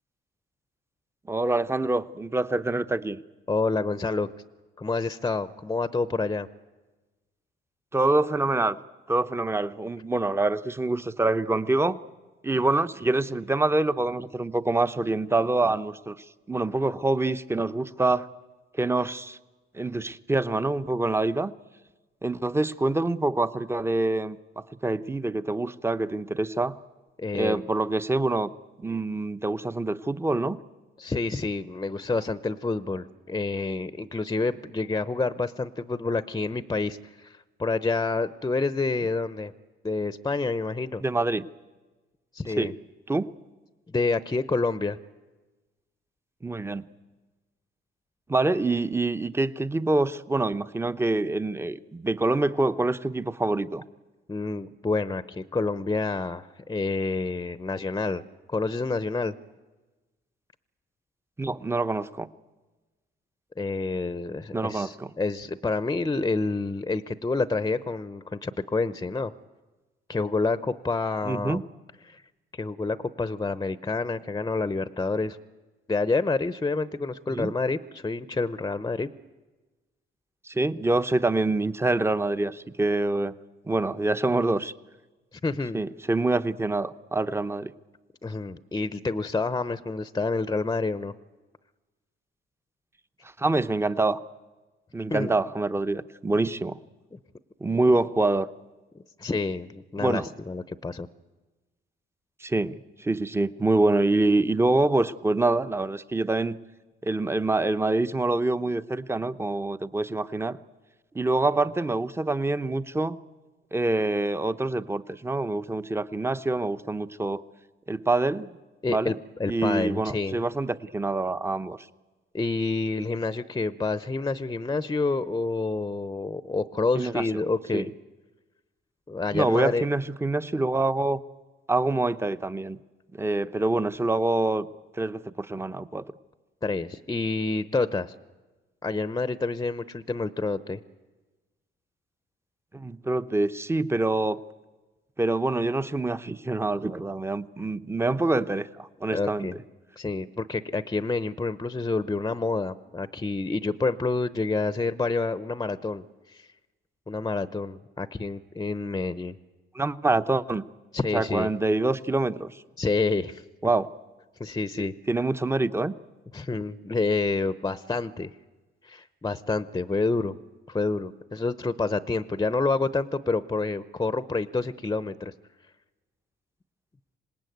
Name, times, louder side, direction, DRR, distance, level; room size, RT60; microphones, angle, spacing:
voice 1, 1.3-3.2 7.9-8.8 9.1-12.0 12.4-16.2 16.5-18.3 18.8-19.4 19.7-21.5 22.2-26.8 27.3-28.5 28.8-30.6 41.0-41.4 42.6-42.7 43.1-43.3 46.4-46.8 48.3-53.8 61.4-62.3 64.5-65.1 71.2-71.6 77.3-77.5 80.5-83.3 83.7-84.7 85.7-87.7 93.4-94.2 94.9-96.8 97.6-98.5 100.0-100.3 102.4-106.6 107.0-110.6 111.1-113.2 113.7-117.4 117.9-118.5 118.9-119.1 119.4-121.8 126.9-127.2 127.7-127.9 129.3-131.2 131.7-132.8 133.1-134.7 135.0-136.0 142.7-144.4 145.2-149.5 159.7-160.6 161.1-162.6 163.6-163.9 164.8-165.9, right 2 dB, 10° right, 13 dB, 0.9 m, -26 dB
voice 2, 3.5-4.3 4.8-6.5 27.2-27.6 31.0-39.5 39.8-41.0 42.3-42.7 43.9-45.0 54.3-58.2 58.5-59.3 63.6-69.3 70.1-71.6 72.1-72.2 72.5-75.4 75.9-79.1 85.3-85.8 88.2-91.1 95.1-95.3 97.1-97.2 99.2-101.1 118.8-119.1 119.4-120.4 122.3-127.9 129.1-129.9 136.6-138.1 138.8-140.8 149.1-149.6 150.0-156.0 156.3-156.5 157.1-159.4 160.9-161.5 162.8-163.4 164.4-164.9 166.3-168.3 168.8-170.3 170.7-175.3, left 3 dB, 20° left, 14 dB, 0.8 m, -28 dB
26.5 x 19.0 x 9.4 m, 1.2 s
cardioid pair, 90°, 20 cm